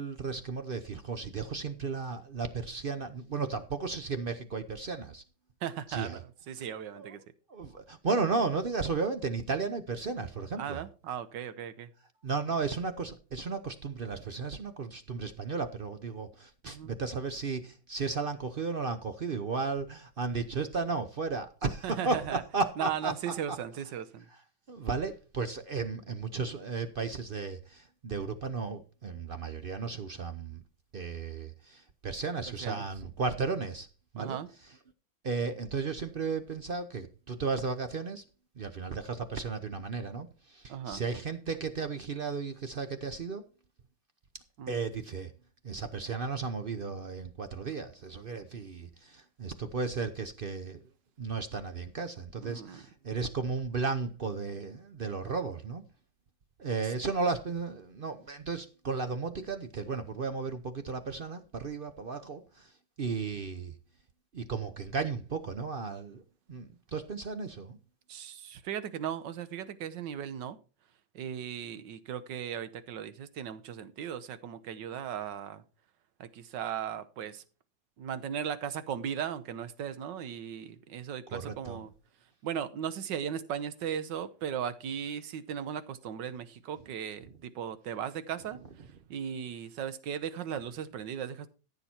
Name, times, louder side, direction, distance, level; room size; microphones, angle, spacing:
voice 1, 0.0-5.2 5.9-6.2 7.0-7.2 7.5-10.8 12.2-23.4 24.3-24.4 24.7-30.6 30.9-33.9 34.1-34.4 34.7-34.8 35.2-38.2 38.6-43.4 44.7-45.3 45.6-50.8 51.2-55.8 56.6-62.7 63.0-63.7 64.3-66.2 66.5-67.8 81.3-81.9 87.2-87.3, right 4 dB, 55° right, 0.6 m, -34 dB
voice 2, 5.6-7.2 10.6-11.9 16.6-16.9 21.8-22.4 22.8-24.2 32.6-32.8 34.2-34.5 40.7-41.0 44.6-44.8 52.4-52.8 56.8-56.9 68.1-70.6 71.1-75.6 76.2-77.4 78.0-81.9 82.4-88.6 89.1-91.5, right 9 dB, 75° right, 1.6 m, -37 dB
14.5 x 7.0 x 4.3 m
omnidirectional pair, 2.0 m